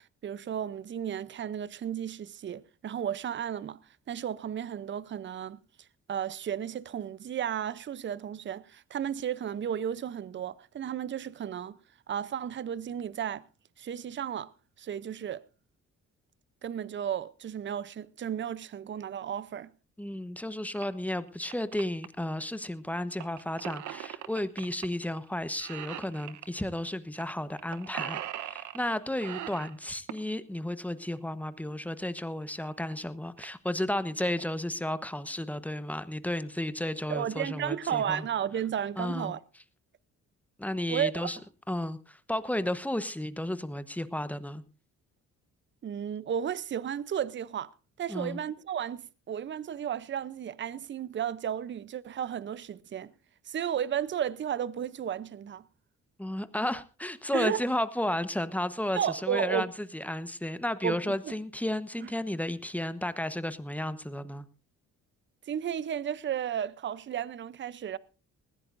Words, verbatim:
比如说我们今年看那个春季实习，然后我上岸了嘛，但是我旁边很多可能，呃，学那些统计啊、数学的同学，他们其实可能比我优秀很多，但他们就是可能啊、呃放太多精力在学习上了，所以就是根本就就是没有申，就是没有成功拿到 offer。嗯，就是说你也不确定，呃，事情不按计划发展，未必是一件坏事，有可能一切都是比较好的安排。那对于短期，你会做计划吗？比如说这周我需要干什么？我知道你这一周是需要考试的，对吗？你对你自己这一周有我今做什么天刚计划？考完呢，我今天早上刚考嗯，完。那我也。你都是嗯，包括你的复习都是怎么计划的呢？嗯，我会喜欢做计划，但是我一嗯般做完计我一般做计划是让自己安心，不要焦虑，就是还有很多时间，所以我一般做了计划都不会去完成它。嗯啊，做了计划不完成，他做了就只是为了我我让自己安心。那比如说我不今天，今天你的一天大概是个什么样子的呢？今天一天就是考试两点钟开始，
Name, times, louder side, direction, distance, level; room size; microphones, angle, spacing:
voice 1, 0.2-3.8 4.1-5.6 6.1-11.8 12.1-13.4 13.8-14.5 14.8-15.4 16.6-19.7 37.1-39.4 40.9-41.3 45.8-47.7 48.0-53.1 53.5-55.6 57.3-57.6 58.9-59.7 60.8-61.4 62.0-62.1 65.5-68.0, right 9 dB, 40° right, 0.7 m, -33 dB
voice 2, 20.0-38.3 39.0-39.3 40.6-41.4 41.7-44.6 48.1-48.4 56.2-64.5, left 1 dB, 5° left, 1.1 m, -33 dB
sound 1, 20.8-20.9 21.3-22.1 23.2-24.9 25.2-25.3 25.6-26.5 27.2-27.3 27.6-28.8 29.2-30.3 32.0-32.1 32.6-32.7 32.9-33.0 33.4-33.7 34.2-34.5, right 12 dB, 75° right, 1.0 m, -40 dB
20.0 x 15.5 x 2.6 m
cardioid pair, 90°, 30 cm